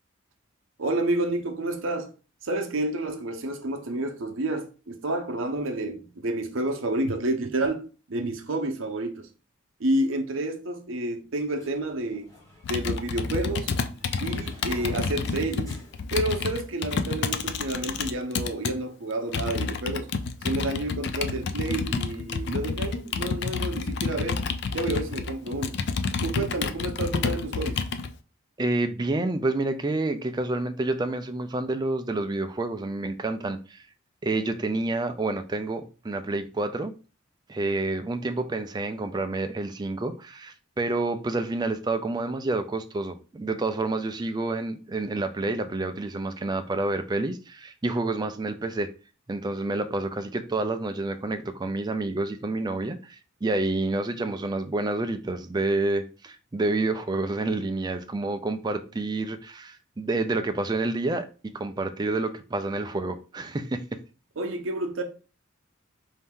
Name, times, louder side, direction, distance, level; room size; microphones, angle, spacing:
voice 1, 0.8-2.1 2.4-9.3 9.8-12.3 12.7-13.7 14.2-15.7 16.1-20.1 20.4-24.4 24.7-25.8 26.2-27.8 64.4-65.0, right 2 dB, 70° right, 0.7 m, -29 dB
sound 1, 11.6-16.8, left 1 dB, 15° left, 1.5 m, -48 dB
Computer keyboard, 12.6-18.7 19.3-28.1, left 4 dB, 55° left, 0.4 m, -29 dB
voice 2, 28.6-33.8 34.2-36.9 37.5-48.9 49.3-64.0, right 2 dB, 20° right, 0.3 m, -29 dB
4.2 x 2.7 x 3.6 m
head